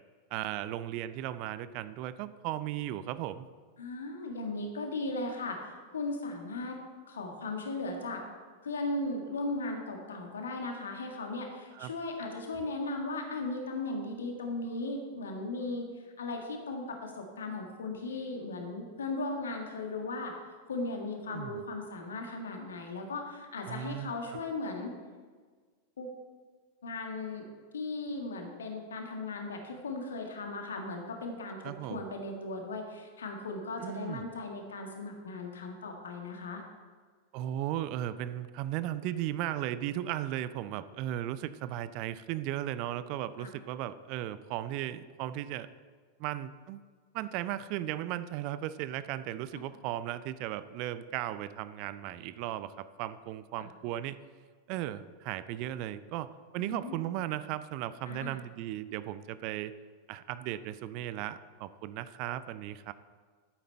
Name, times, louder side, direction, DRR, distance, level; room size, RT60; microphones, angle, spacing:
voice 1, 0.3-3.5 11.8-11.9 21.3-21.6 23.7-24.4 31.6-32.0 33.8-34.3 37.3-45.7 46.2-46.8 47.1-52.7 53.0-54.2 54.7-59.7 60.1-62.9, right 13 dB, 45° right, 14 dB, 0.5 m, -36 dB
voice 2, 3.8-6.8 7.1-8.2 8.6-15.9 16.2-20.3 20.7-24.9 26.0-26.1 26.8-27.5 27.7-36.6 43.4-43.5 49.5-49.6 53.6-53.7 56.6-57.0 58.1-58.4, left 2 dB, 65° left, 2 dB, 1.8 m, -37 dB
11.5 x 9.0 x 4.4 m, 1.5 s
figure-of-eight pair, 90°, 0 cm